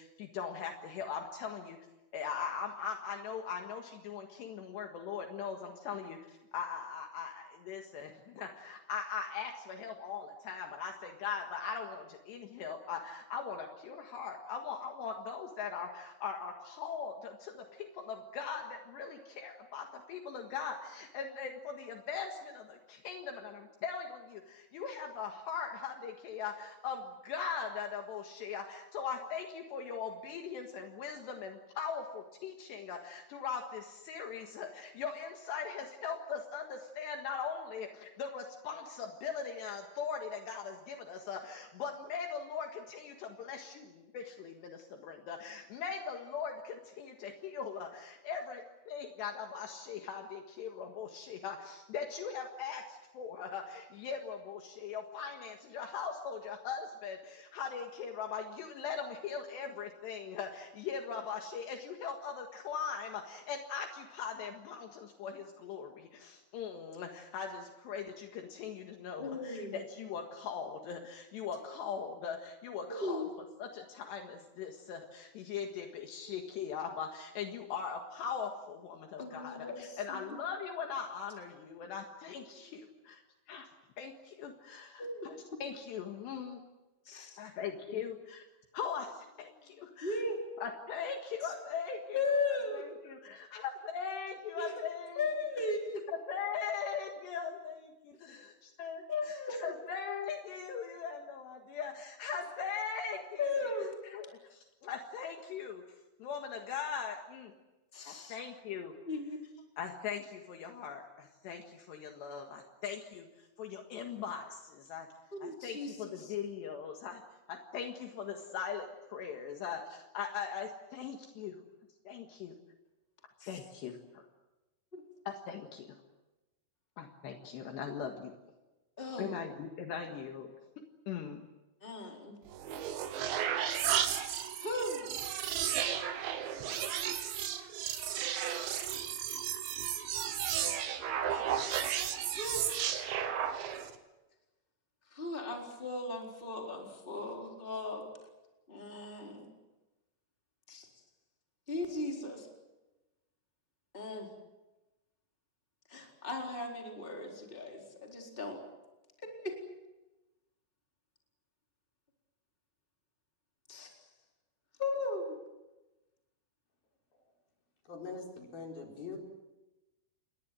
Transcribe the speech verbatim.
She don't have to help. I'm telling you, I, I, I'm, I'm, I know, I know she doing kingdom work, but Lord knows, I'm telling you, I, I, I, I listen, I, I ask for help all the time, but I say, God, but I don't want just any help. I, I want a pure heart. I want, I want those that are, are, are called to, to the people of God, that really care about the people of God, and, and for the advancement of the kingdom. And I'm telling you, you have the heart of God. So I thank you for your obedience and wisdom and powerful teaching uh, throughout this series. Uh, your insight has helped us understand not only the responsibility and authority that God has given us, uh, but may the Lord continue to bless you richly, Minister Brenda. May the Lord continue to heal uh, everything that you have asked for. Uh, your finances, your household, your husband. You let them heal everything. uh, As you help others climb and occupy their mountains for his glory. Mm, I just pray that you continue to know Mm. that you are called. uh, You are called. uh, You are called for such a time as this. uh, Yedebeshikiaba. And you are a powerful woman of God. uh, Yes, And I Lord. love you and I honor you. And I thank you. I thank you. I thank you. Mm, I thank you. Oh, I thank you. I thank you. I thank you. I thank you. I thank you. I thank you. I thank you. I thank you. I thank you. You have no idea. I thank you. I thank you, woman of God. Mm, I thank you. I thank you for your heart. I thank you for your love. I thank you for your inboxes. I, I Oh, thank you for the Jesus. videos. I, I thank you for the silent prayers. I, I, I I thank you. I thank you. I thank you. I thank you. I thank you. And I love you. And Oh. I, and I yield. Mm. Mm. I'm full, I'm full, I'm full. Oh. Mm. Hey, Jesus. Mm. I don't have any words, you guys. I just don't. Whew. Well, Minister Brenda, if you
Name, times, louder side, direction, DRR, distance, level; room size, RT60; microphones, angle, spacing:
voice 1, 0.0-1.8 2.1-73.2 73.6-83.2 83.5-83.7 84.0-86.6 87.4-88.5 88.7-90.2 90.6-92.2 92.7-95.3 96.1-103.7 104.0-105.8 106.2-107.5 108.1-109.0 109.8-115.1 115.4-117.2 117.5-121.6 122.1-122.6 123.5-124.2 125.3-126.0 127.0-128.3 129.2-130.5 130.8-131.5, left 7 dB, 70° left, 3 dB, 3.7 m, -40 dB
voice 2, 69.2-69.8 72.9-73.3 76.2-76.3 79.2-80.3 85.0-85.3 87.1-87.4 87.9-88.0 90.0-90.4 92.1-92.8 94.6-94.8 95.2-96.0 99.1-99.6 103.4-104.0 107.9-108.4 109.0-109.4 115.3-116.0 116.2-116.3 123.4-123.6 124.9-125.0 129.0-129.4 131.8-132.4 134.0-134.3 134.6-135.1 141.3-141.4 142.4-142.7 145.1-148.1 148.7-149.5 150.7-150.9 151.7-152.5 153.9-154.3 155.9-158.6 159.2-159.5 163.7-163.9 164.8-165.4, left 3 dB, 10° left, 1 dB, 3.8 m, -37 dB
sound 1, 132.5-144.0, right 9 dB, 80° right, 3.9 m, -34 dB
voice 3, 167.8-169.2, left 4 dB, 55° left, 1 dB, 6.3 m, -43 dB
28.5 x 22.5 x 7.7 m, 1.1 s
omnidirectional pair, 5.2 m